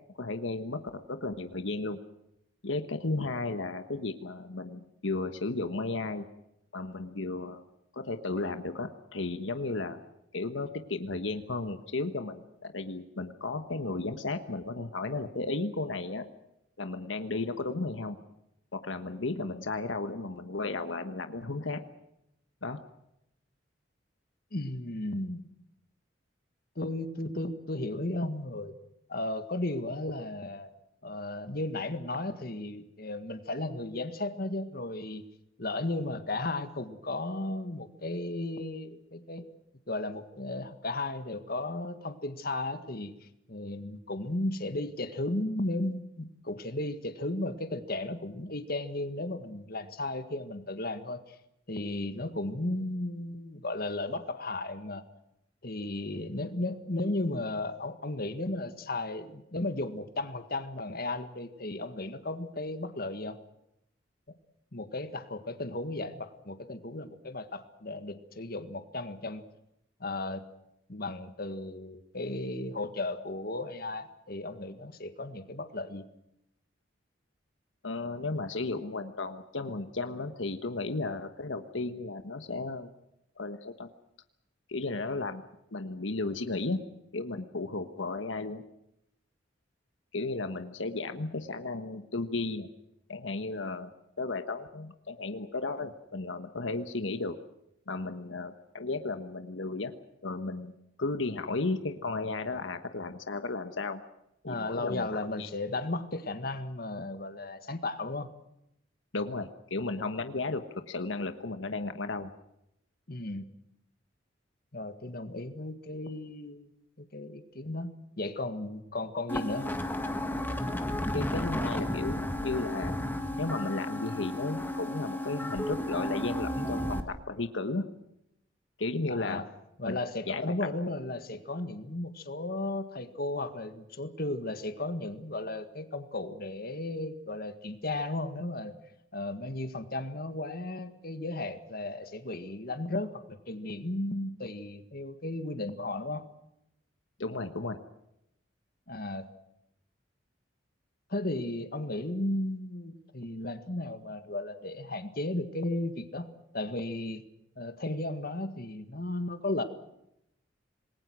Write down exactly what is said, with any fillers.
có thể gây mất rất, rất là nhiều thời gian luôn. Với cái thứ hai là cái việc mà mình vừa sử dụng a i mà mình vừa có thể tự làm được á, thì giống như là kiểu nó tiết kiệm thời gian hơn một xíu cho mình, tại tại vì mình có cái người giám sát, mình có thể hỏi nó là cái ý của này á là mình đang đi nó có đúng hay không, hoặc là mình biết là mình sai ở đâu để mà mình quay đầu lại mình làm cái hướng khác đó. Ừm, tôi tôi tôi tôi hiểu ý ông rồi. Ờ, có điều á là ờ, như nãy mình nói á thì ờ, mình phải là người giám sát nó chứ, rồi lỡ như mà cả hai cùng có một cái cái cái gọi là một ờ, cả hai đều có thông tin sai á, thì ừ, cũng sẽ đi chệch hướng, nếu cũng sẽ đi chệch hướng, và cái tình trạng nó cũng y chang như nếu mà mình làm sai khi mà mình tự làm thôi, thì nó cũng gọi là lợi bất cập hại mà. Thì nếu nếu nếu như mà ông ông nghĩ nếu mà xài nếu mà dùng một trăm phần trăm bằng a i luôn đi thì ông nghĩ nó có cái bất lợi gì không? Một cái đặt một cái tình huống như vậy, hoặc một cái tình huống là một cái bài tập đã được sử dụng một trăm phần trăm ờ, bằng từ cái hỗ trợ của a i, thì ông nghĩ nó sẽ có những cái bất lợi gì? Ờ, nếu mà sử dụng hoàn toàn một trăm phần trăm á, thì tôi nghĩ là cái đầu tiên là nó sẽ gọi là sao ta, kiểu như là nó làm mình bị lười suy nghĩ á, kiểu mình phụ thuộc vào a i luôn á. Kiểu như là mình sẽ giảm cái khả năng tư duy nè, chẳng hạn như là cái bài toán, chẳng hạn như một cái đó mình ngồi mình có thể suy nghĩ được, mà mình ờ, cảm giác là mình lười á, rồi mình cứ đi hỏi cái con a i đó à cách làm sao cách làm sao, thì À, mỗi lâu lần mình dần là hỏi mình sẽ đánh mất cái khả năng mà gọi là sáng tạo, đúng không? đúng rồi, kiểu mình không đánh giá được thực sự năng lực của mình nó đang nằm ở đâu. Ừ. Rồi, tôi đồng ý với cái cái, cái ý kiến đó. Vậy còn còn còn gì nữa? Nhưng cái thứ hai kiểu như là nếu mà mình làm gì thì nó cũng là một cái hình thức gọi là gian lận trong học tập và thi cử á. Kiểu giống như là À, vậy mình là sẽ giải có, bài đúng tập. rồi, đúng rồi, là sẽ có những một số thầy cô hoặc là một số trường là sẽ có những gọi là cái công cụ để gọi là kiểm tra, đúng không? Nếu mà ờ, bao nhiêu phần trăm nó quá cái giới hạn là sẽ bị đánh rớt hoặc là trừ điểm tùy theo cái quy định của họ, đúng không? Đúng rồi, đúng rồi. À, thế thì ông nghĩ thì làm thế nào mà gọi là để hạn chế được cái việc đó? Tại vì ờ, theo như ông nói thì nó nó có lợi.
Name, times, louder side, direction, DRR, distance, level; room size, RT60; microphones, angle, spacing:
voice 1, 0.2-2.0 2.6-6.2 6.7-7.6 7.9-10.0 10.3-16.3 16.8-18.2 18.7-21.8 22.6-22.8 77.8-82.9 83.4-83.9 84.7-85.4 85.7-86.8 87.1-88.6 90.1-92.7 93.1-97.4 97.9-99.9 100.2-100.7 101.0-104.0 104.4-105.1 105.4-105.5 109.1-112.3 121.1-123.0 123.4-127.9 128.8-129.4 129.9-130.0 130.3-130.5 147.2-147.8, left 3 dB, 85° left, 8 dB, 1.4 m, -34 dB
voice 2, 24.5-25.4 26.8-28.7 29.1-30.7 31.0-35.2 35.6-39.5 39.9-43.1 43.5-51.4 51.7-55.0 55.6-63.4 64.3-64.4 64.7-69.5 70.0-70.4 70.9-76.0 104.4-108.3 113.1-113.5 114.7-116.7 117.0-119.8 129.1-129.5 129.8-138.7 139.1-146.2 148.9-149.3 151.1-157.3 157.6-159.6, left 2 dB, 55° left, 9 dB, 1.7 m, -35 dB
sound 1, 119.3-127.0, left 1 dB, 10° left, 1.7 m, -33 dB
27.0 x 20.5 x 6.3 m, 0.81 s
head